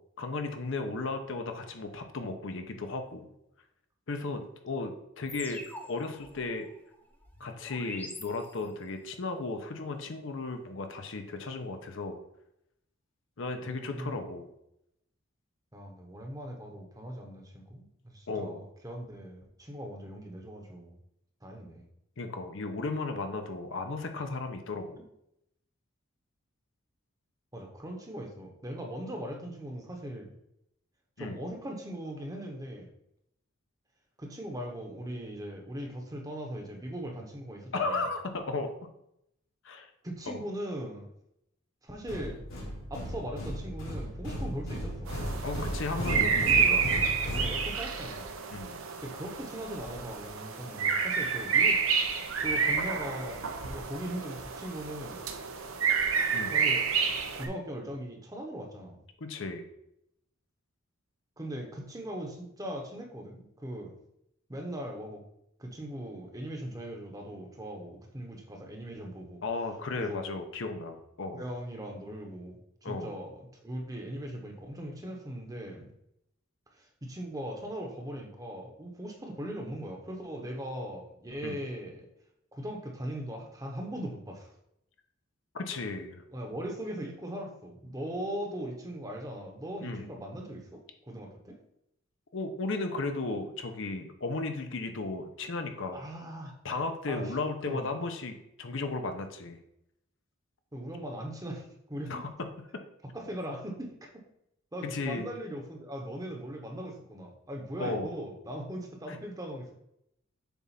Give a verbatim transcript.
간간히 동네에 올라올 때마다 같이 뭐 밥도 먹고 얘기도 하고. 그래서 어 되게 어렸을 때 같이 놀았던 되게 친하고 소중한 친구를 뭔가 다시 되찾은 것 같아서 난 되게 좋더라고. 야, 근데 오랜만에 봐도 변하지 않는 친구? 진짜 어, 귀한데 친구가 먼저 용기 내줘가지고 다행이네. 그러니까 이게 오랜만에 만나도 안 어색한 사람이 있더라고. 맞아, 그런 친구가 있어. 내가 먼저 말했던 친구는 사실 좀 응, 어색한 친구긴 했는데 그 친구 말고 우리 이제 우리 곁을 떠나서 이제 미국을 간 친구가 있었잖아. 어, 그 어, 친구는 사실 앞서 말했던 친구는 보고 싶으면 볼 수 있었어. 어, 그치 항상 여기 있으니까. 우리가 같이 살았잖아. 응, 근데 그렇게 친하진 않아서 얘기했는데 사실 그 미국 그 건너가 뭔가 보기 힘든 그 친구는 응, 사실 고등학교 열정이 천안으로 왔잖아. 그치. 근데 그 친구하고는 진짜 친했거든. 그 맨날 와고 그 친구 애니메이션 좋아해가지고 나도 좋아하고 그 친구 집 가서 애니메이션 보고 아, 그래, 맞아. 뭐 기억나. 어, 고양이랑 놀고 진짜 어, 둘이 애니메이션 보니까 엄청 친했었는데 이 친구가 천안으로 가버리니까 뭐 보고 싶어서 볼 일이 없는 거야. 그래서 내가 응, 얘 고등학교 다니는 동안 단 한 번도 못 봤어. 그치. 그냥 머릿속에서 잊고 살았어. 너도 이 친구 알잖아. 너 이 응. 친구랑 만난 적 있어? 고등학교 때? 어, 우리는 그래도 저기 어머니들끼리도 친하니까 아, 방학 때 아, 올라올 때마다 한 어. 번씩 정기적으로 만났지. 우리 엄마는 안 친하니까 우리 바깥 생활을 안 하니까 나 그치. 만날 일이 없었는데 아 너네는 원래 만나고 있었구나. 아니 뭐야 어, 이거 나 혼자 딴 말도 안 하고 있어.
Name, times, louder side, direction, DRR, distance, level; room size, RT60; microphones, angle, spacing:
voice 1, 0.2-3.3 4.1-5.6 5.9-6.7 7.4-12.2 13.4-14.5 18.3-18.6 22.2-25.0 31.2-31.4 37.7-38.7 39.6-39.9 40.3-40.4 45.4-46.9 48.5-48.8 56.3-56.5 59.2-59.6 69.4-71.4 72.8-73.1 81.4-81.6 85.5-86.2 89.8-90.1 92.3-96.0 96.6-99.6 102.1-102.3 104.8-105.3 107.8-108.2 109.1-109.2, left 3 dB, 65° left, 6 dB, 0.7 m, -35 dB
sound 1, 5.3-8.9, left 1 dB, 10° left, 0.6 m, -46 dB
voice 2, 13.6-14.2 15.7-21.0 21.4-21.9 27.5-30.3 31.2-32.9 34.2-38.0 40.0-41.1 41.8-42.4 42.9-45.1 46.1-48.3 49.0-51.8 52.1-55.2 56.5-56.9 57.4-59.0 61.4-64.0 64.5-65.3 65.6-69.4 70.0-70.2 71.3-75.9 76.7-82.1 82.5-84.5 86.3-91.6 95.9-96.5 97.1-97.3 97.7-98.0 100.7-102.3 103.1-104.3 104.7-109.7, equal, 15° right, 2 dB, 0.9 m, -39 dB
sound 2, 42.1-48.1, equal, 85° left, 2.4 m, -36 dB
sound 3, 45.1-57.5, right 5 dB, 80° right, 0.8 m, -29 dB
7.0 x 2.5 x 5.6 m, 0.79 s
head